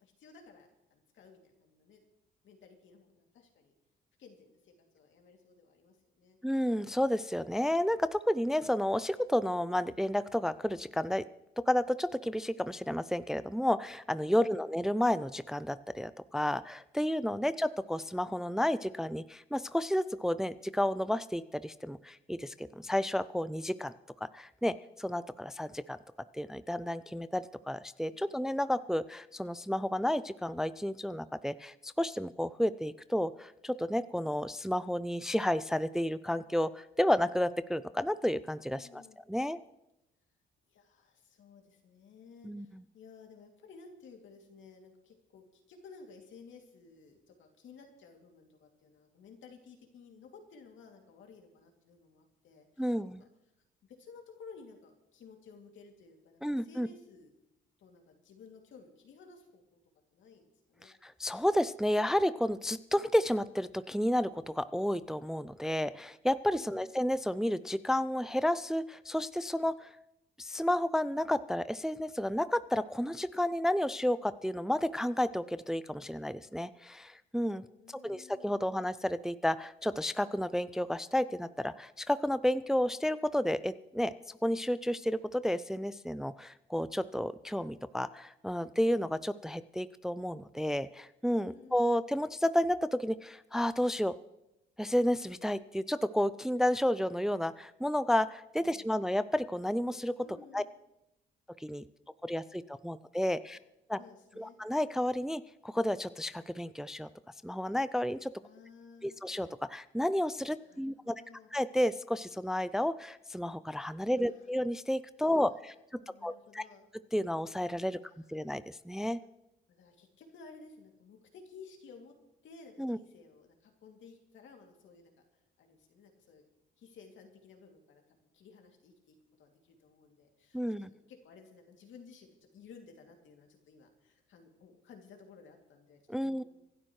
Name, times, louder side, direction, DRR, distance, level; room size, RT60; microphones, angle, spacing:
voice 1, 0.0-2.0 2.4-3.7 4.2-6.4 14.2-14.6 28.1-28.3 38.7-39.2 40.7-53.0 53.8-57.3 57.8-59.8 60.1-60.9 66.5-67.0 77.7-78.8 91.4-92.0 98.6-99.1 100.2-100.7 103.5-103.6 104.0-104.6 108.4-109.2 110.6-111.5 114.0-114.5 115.2-116.8 117.9-118.1 119.7-122.2 122.4-125.1 125.6-126.4 126.8-136.4, left 5 dB, 75° left, 2 dB, 2.7 m, -56 dB
voice 2, 6.4-11.3 11.6-23.9 24.2-26.0 26.3-39.0 39.3-39.6 42.4-42.8 52.8-53.2 56.4-56.9 60.8-69.9 70.4-77.6 77.9-84.1 84.4-94.2 94.8-100.1 100.5-100.6 101.6-101.8 102.2-103.6 103.9-104.0 104.4-107.1 107.4-108.3 109.0-111.1 111.5-115.7 116.2-116.6 117.1-118.0 118.3-119.2 122.8-123.0 130.5-130.9 136.1-136.4, left 1 dB, ahead, 14 dB, 0.4 m, -31 dB
25.5 x 12.0 x 3.2 m, 0.89 s
cardioid pair, 90°, 20 cm